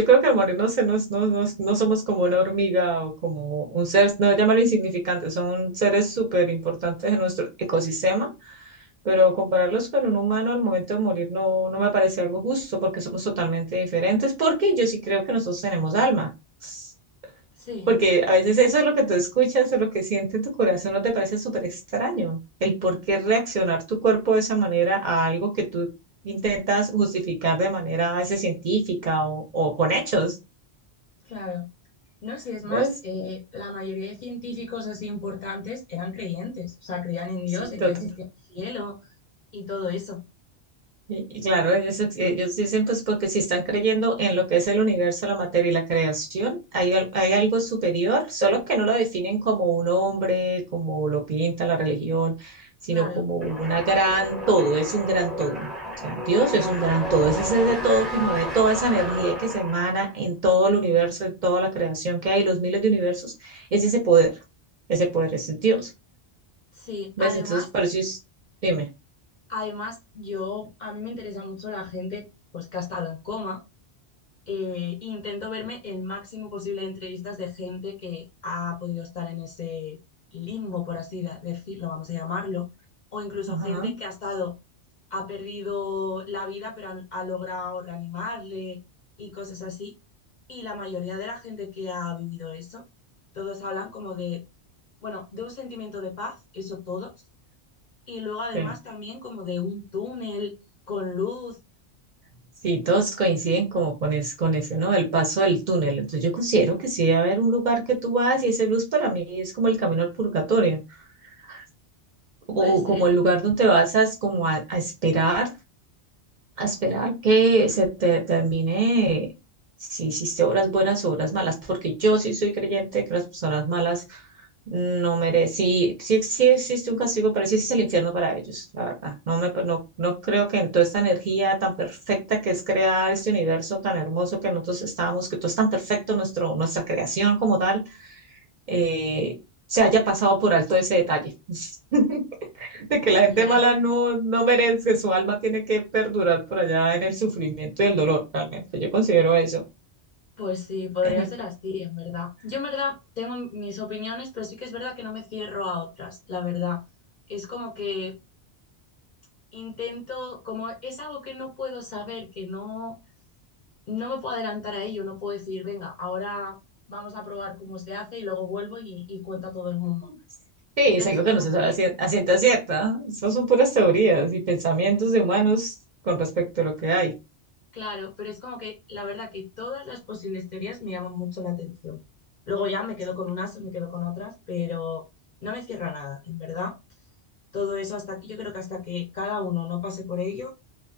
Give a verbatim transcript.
Yo creo que al morir no, se- no, no, no, no somos como una hormiga o como un ser, no llamarlo insignificante, son seres súper importantes en nuestro ecosistema, pero compararlos con un humano al momento de morir no, no me parece algo justo porque somos totalmente diferentes, porque yo sí creo que nosotros tenemos alma. Sí. Porque a veces eso es lo que tú escuchas o lo que siente tu corazón, no te parece súper extraño. El por qué reaccionar tu cuerpo de esa manera a algo que tú intentas justificar de manera a veces científica o, o con hechos. Claro. No sé, es más, eh, la mayoría de científicos así importantes eran creyentes, o sea, creían en Dios, sí, en que existía el cielo y todo eso. Y, y claro, ellos, ellos dicen pues porque si están creyendo en lo que es el universo, la materia y la creación, hay, hay algo superior, solo que no lo definen como un hombre, como lo pinta la religión, sino claro, como una gran todo, es un gran todo. O sea, Dios es un gran todo, es ese de todo que mueve toda esa energía que se emana en todo el universo, en toda la creación que hay, los miles de universos, es ese poder, ese poder es Dios. Sí, ¿ves? Además, entonces, por eso es, dime. Además, yo, a mí me interesa mucho la gente pues, que ha estado en coma. Eh, intento verme el máximo posible de entrevistas de gente que ha podido estar en ese limbo, por así decirlo, vamos a llamarlo. O incluso uh-huh. gente que ha estado, ha perdido la vida, pero ha, ha logrado reanimarle y cosas así. Y la mayoría de la gente que ha vivido eso, todos hablan como de, bueno, de un sentimiento de paz, eso todos. Y luego además sí. también como de un túnel con luz. Sí, todos coinciden como con, es, con ese, ¿no? El paso del túnel. Entonces yo considero que sí debe haber un lugar que tú vas y esa luz para mí es como el camino al purgatorio. O pues, como el lugar donde vas a, como a, a esperar, a esperar que se te termine si hiciste obras buenas o obras malas, porque yo sí soy creyente que las personas malas no merece, sí, sí, sí existe un castigo, pero sí existe el infierno para ellos, la verdad. No, me, no, no creo que en toda esta energía tan perfecta que es crear este universo tan hermoso que nosotros estamos, que todo es tan perfecto, nuestro, nuestra creación como tal, eh, se haya pasado por alto ese detalle. De que la gente mala no, no merece, su alma tiene que perdurar por allá en el sufrimiento y el dolor, realmente. Yo considero eso. Pues sí, podría ser así, en verdad. Yo en verdad tengo mis opiniones, pero sí que es verdad que no me cierro a otras, la verdad. Es como que intento, como es algo que no puedo saber, que no, no me puedo adelantar a ello, no puedo decir, venga, ahora vamos a probar cómo se hace y luego vuelvo y, y cuento a todo el mundo. Sí, es algo que no se sabe a ciencia cierta. Esas son puras teorías y pensamientos de humanos con respecto a lo que hay. Claro, pero es como que la verdad que todas las posibles teorías me llaman mucho la atención. Luego ya me quedo con unas, me quedo con otras, pero no me cierra nada, en verdad. Todo eso hasta aquí, yo creo que hasta que cada uno no pase por ello,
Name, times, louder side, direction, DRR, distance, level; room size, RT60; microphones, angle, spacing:
voice 1, 0.0-8.8 9.0-16.3 16.6-16.9 17.9-25.9 26.2-30.4 32.7-32.9 37.6-37.9 41.1-55.7 56.0-64.4 64.9-65.9 67.2-68.2 68.6-68.9 83.5-83.9 98.5-98.7 102.6-110.8 111.2-111.6 112.5-115.5 116.6-119.3 119.9-124.2 124.7-138.2 138.7-139.3 139.7-142.2 142.6-149.6 151.1-151.3 170.8-175.7 176.0-177.1, right 3 dB, 55° right, 2 dB, 0.6 m, -23 dB
voice 2, 17.6-17.9 31.3-31.7 32.2-38.1 38.5-39.0 39.5-40.2 52.9-53.2 66.7-67.7 69.5-72.2 72.5-73.6 74.5-80.0 80.3-82.6 83.1-84.5 85.1-88.8 89.2-89.9 90.5-92.8 93.3-94.4 95.0-97.1 98.1-100.5 100.9-101.6 112.5-113.0 143.3-143.6 150.4-156.8 157.3-158.2 159.5-162.9 163.9-166.5 166.9-170.1 170.8-171.8 177.7-182.0 182.5-185.0 185.4-186.7 187.5-190.5, left 5 dB, 55° left, 0 dB, 0.5 m, -32 dB
sound 1, 53.4-60.2, left 1 dB, ahead, 0.3 m, -32 dB
2.4 x 2.2 x 2.4 m, 0.25 s
omnidirectional pair, 1.1 m